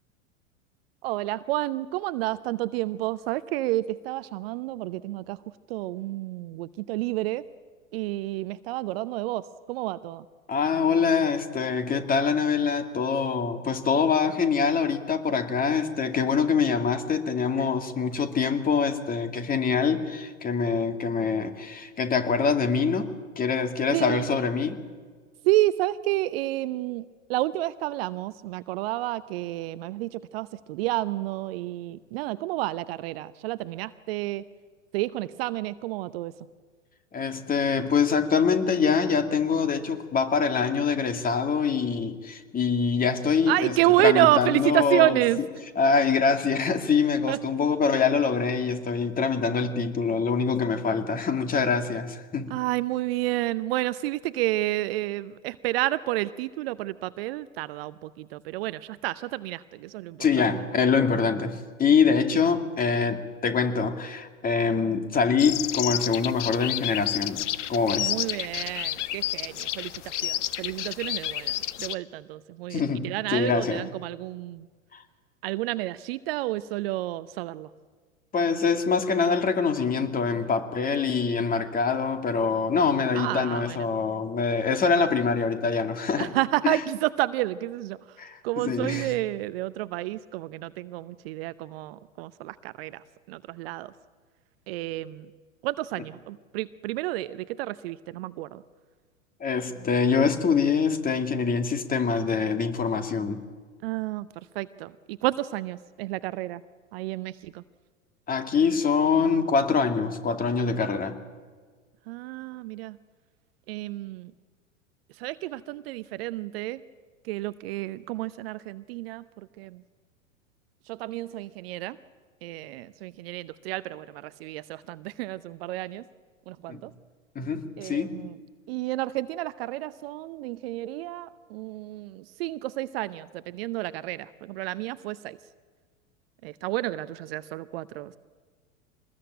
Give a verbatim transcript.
Hola Juan, ¿cómo andás tanto tiempo? Sabés que te estaba llamando porque tengo acá justo un huequito libre y me estaba acordando de vos. ¿Cómo va todo? Ah, hola, este, ¿qué tal, Anabela? Todo, pues todo va genial ahorita por acá, este, qué bueno que me llamaste, teníamos mucho tiempo, este, qué genial que me, que me, que te acuerdas de mí, ¿no? ¿Quieres, quieres saber Sí, sobre mí? sí, sabés que em, la última vez que hablamos me acordaba que me habías dicho que estabas estudiando y nada, ¿cómo va la carrera? ¿Ya la terminaste? ¿Seguís con exámenes? ¿Cómo va todo eso? Este, pues actualmente ya, ya tengo, de hecho, va para el año de egresado y, y ya estoy, ¡Ay, qué este, bueno! tramitando, ¡Felicitaciones! ay, gracias, sí, me costó un poco, pero ya lo logré y estoy tramitando el título, lo único que me falta. Muchas gracias. Ay, muy bien. Bueno, sí, viste que eh, esperar por el título, por el papel, tarda un poquito, pero bueno, ya está, ya terminaste, que eso es lo Sí, importante. ya, es lo importante. Y de hecho, eh, te cuento, em, salí como el segundo mejor de mi generación. ¿Cómo Muy ves? bien, qué genio, felicitaciones, felicitaciones de buena, de vuelta entonces, muy bien. ¿Y te dan Sí, algo, te dan como gracias. algún, alguna medallita o es solo saberlo? Pues es más que nada el reconocimiento en papel y enmarcado, pero no, medallita no, Ah, bueno. eso, me- eso era en la primaria, ahorita ya no. Quizás también, qué sé yo. Como Sí. soy de, de otro país, como que no tengo mucha idea cómo, cómo son las carreras en otros lados. Eh, ¿cuántos años? Pri- primero, de, ¿de qué te recibiste? No me acuerdo. Este, yo estudié este, ingeniería en sistemas de, de información. Ah, perfecto. ¿Y cuántos años es la carrera ahí en México? Aquí son cuatro años, cuatro años de carrera. Ah, mira. Em, sabés que es bastante diferente que lo que, como es en Argentina, porque yo también soy ingeniera, eh, soy ingeniera industrial, pero bueno, me recibí hace bastante, hace un par de años, unos cuantos. Ujú, sí, Eh, y en Argentina las carreras son de ingeniería mm, cinco o seis años, dependiendo de la carrera. Por ejemplo, la mía fue seis. Eh, está bueno que la tuya sea solo cuatro.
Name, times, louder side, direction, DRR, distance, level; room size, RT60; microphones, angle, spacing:
voice 1, 1.0-5.4 5.7-7.4 7.9-10.3 23.9-24.3 25.4-34.5 34.9-36.3 43.5-45.4 47.3-47.4 52.5-60.5 67.9-74.7 75.4-77.7 80.4-80.5 83.1-83.9 86.2-93.9 94.7-95.3 95.6-98.6 103.8-104.3 104.5-106.6 106.9-107.6 112.1-113.0 113.7-114.3 115.1-116.8 117.2-119.8 120.9-122.0 122.4-126.1 126.5-126.9 127.8-128.4 128.7-135.4 136.4-138.2, right 17 dB, 45° right, 15 dB, 0.8 m, -30 dB
voice 2, 10.5-23.1 23.4-24.8 37.1-43.7 44.0-45.1 45.8-52.5 60.2-68.1 72.7-73.8 74.9-75.0 78.3-86.3 86.6-86.8 88.2-88.3 88.6-89.0 99.4-103.4 108.3-111.2 126.7-126.8 127.4-128.3, left 5 dB, 20° left, 7 dB, 2.5 m, -24 dB
sound 1, 65.4-71.9, left 12 dB, 60° left, 1.1 m, -30 dB
25.5 x 20.0 x 8.7 m, 1.5 s
figure-of-eight pair, 90°, 40 cm